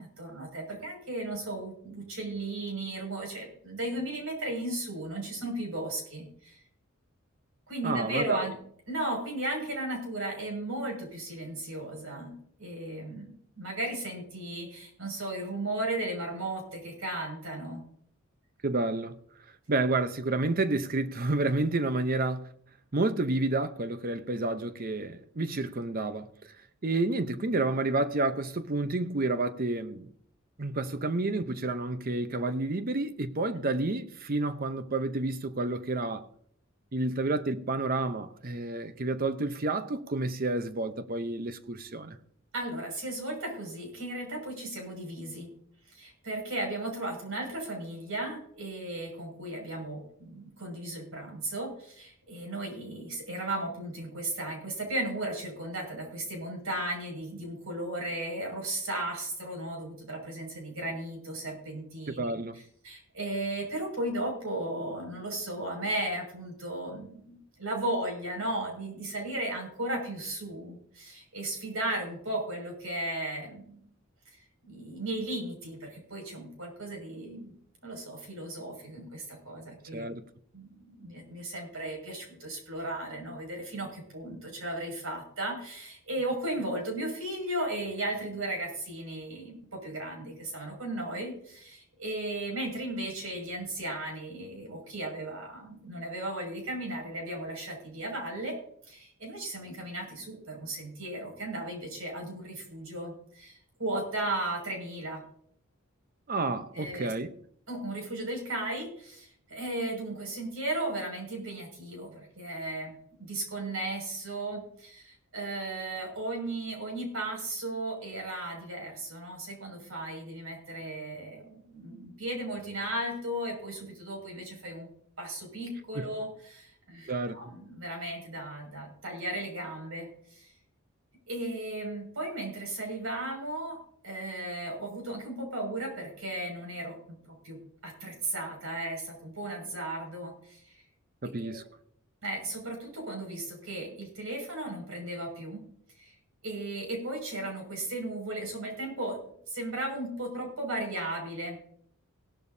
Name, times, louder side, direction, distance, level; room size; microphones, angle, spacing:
voice 1, 0.0-6.6 7.7-8.5 8.9-17.8 42.5-45.5 45.9-62.3 62.8-73.8 74.3-77.5 77.8-80.0 80.5-98.6 98.9-105.2 106.7-107.1 107.7-124.9 125.2-130.5 131.3-133.8 134.0-137.0 137.4-140.8 141.4-141.6 142.2-145.6 146.0-146.1 146.4-149.2 149.5-151.6, right 1 dB, 75° right, 6.1 m, -35 dB
voice 2, 7.8-8.5 18.6-19.2 19.7-22.5 22.9-26.5 26.8-30.1 30.6-36.3 36.9-42.2 62.2-62.6 79.9-80.3 106.3-107.4 125.9-126.0 127.1-127.4 141.2-141.6, right 2 dB, 45° right, 0.8 m, -30 dB
17.5 x 12.0 x 2.8 m
head